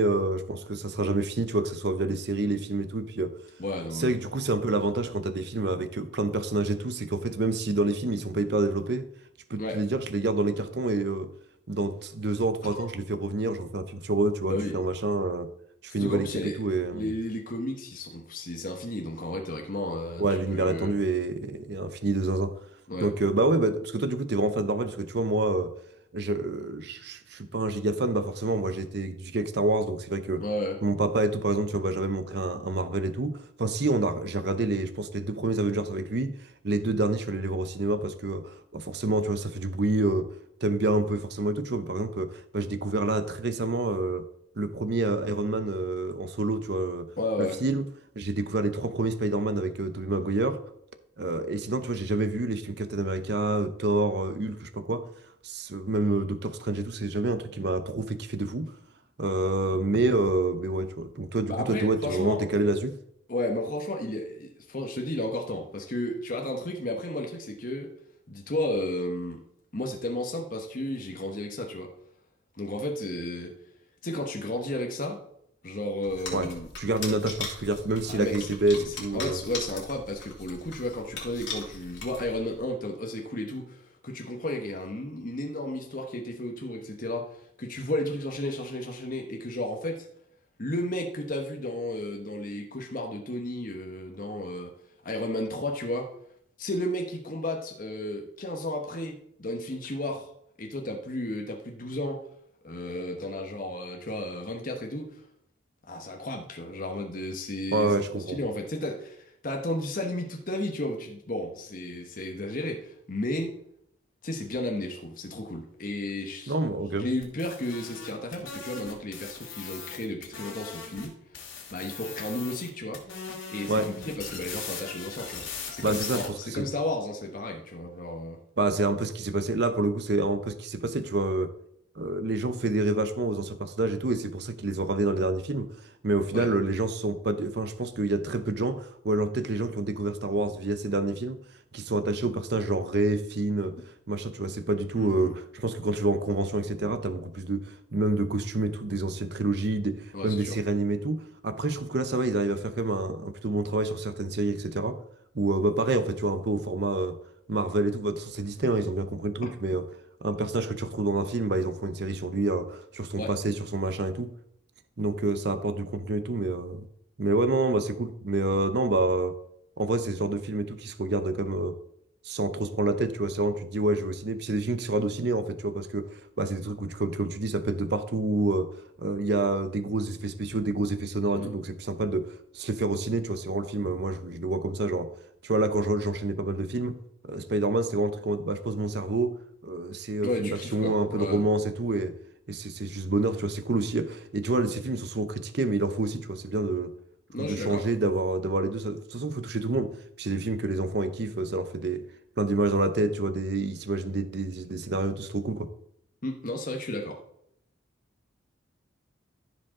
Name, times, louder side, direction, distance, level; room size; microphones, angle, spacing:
voice 1, 0.0-3.3 3.9-9.1 9.5-11.3 11.7-15.5 15.8-17.1 20.2-22.6 23.0-25.7 26.1-30.4 30.8-36.4 36.6-40.3 40.6-44.2 44.6-47.1 47.4-47.8 48.2-50.6 51.2-55.0 55.4-58.7 59.2-63.0 76.3-76.5 76.8-79.4 107.7-108.4 116.5-117.1 123.7-123.9 125.8-126.2 126.5-126.6 128.6-131.5 132.0-135.7 136.0-141.4 141.7-143.7 144.1-155.0 155.3-157.2 157.5-159.8 160.2-164.3 165.0-166.9 167.2-169.3 169.8-171.7 172.2-178.7 179.0-185.1 185.4-192.1 192.5-196.9 197.4-202.0 202.4-205.7, right 2 dB, 55° right, 0.7 m, -28 dB
voice 2, 3.6-4.1 9.6-9.8 12.6-12.9 14.5-14.7 16.0-16.6 16.9-20.2 20.5-20.9 22.9-23.1 30.4-30.8 47.2-47.6 61.5-62.5 63.3-67.9 68.3-69.4 69.7-71.9 72.6-73.5 74.0-75.2 75.6-76.7 77.0-77.1 78.1-90.1 90.6-94.7 95.0-96.1 96.6-100.3 100.6-102.3 102.6-105.2 105.9-113.6 114.2-116.5 117.0-123.2 123.5-125.4 125.7-128.4 136.3-136.5 144.9-145.3 150.1-150.6 159.4-159.5 163.2-163.3 181.3-181.5 190.2-191.5 197.3-197.8 206.2-207.2, left 1 dB, 45° left, 1.1 m, -33 dB
sound 1, 76.0-82.6, left 4 dB, 65° left, 3.6 m, -39 dB
sound 2, 117.2-121.1 121.3-122.7 122.9-126.3, left 5 dB, 85° left, 2.4 m, -40 dB
14.5 x 5.1 x 3.7 m
head